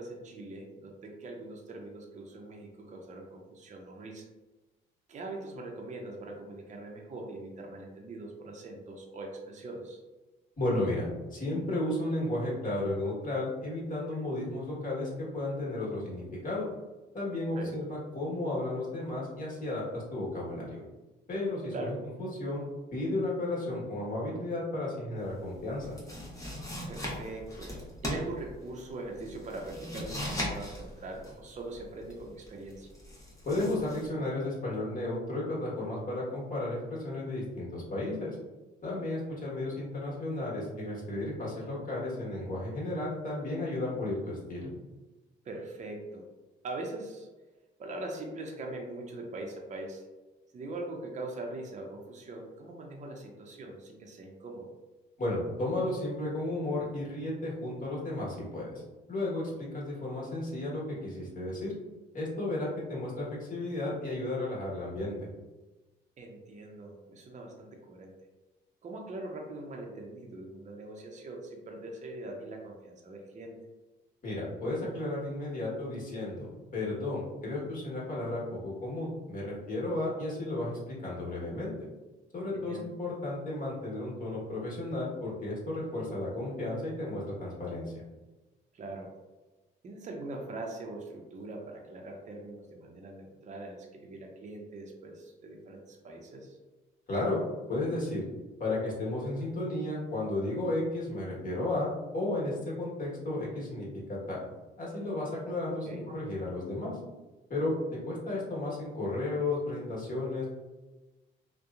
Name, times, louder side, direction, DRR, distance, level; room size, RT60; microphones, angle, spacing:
voice 1, 0.0-4.3 5.1-10.0 17.6-17.7 21.7-22.0 26.9-27.7 28.0-32.9 45.4-46.2 46.6-47.3 47.8-50.0 50.5-54.7 66.2-68.1 68.8-73.6 82.5-82.8 88.7-89.1 89.8-96.6 105.8-106.0, right 2 dB, 40° right, 1 dB, 0.6 m, -42 dB
voice 2, 10.6-16.7 17.1-20.8 21.3-21.8 22.2-22.6 22.9-25.9 33.4-38.4 38.8-44.7 55.2-58.8 59.1-61.7 62.1-65.1 74.2-76.5 76.7-81.7 82.3-87.9 97.1-97.4 97.7-98.2 98.6-104.4 104.8-107.0 107.5-107.7 108.0-110.5, left 2 dB, 45° left, -5 dB, 1.3 m, -33 dB
sound 1, 25.2-34.1, left 1 dB, 15° left, 0.9 m, -40 dB
2.8 x 2.1 x 2.4 m, 1.1 s
cardioid pair, 90°, 20 cm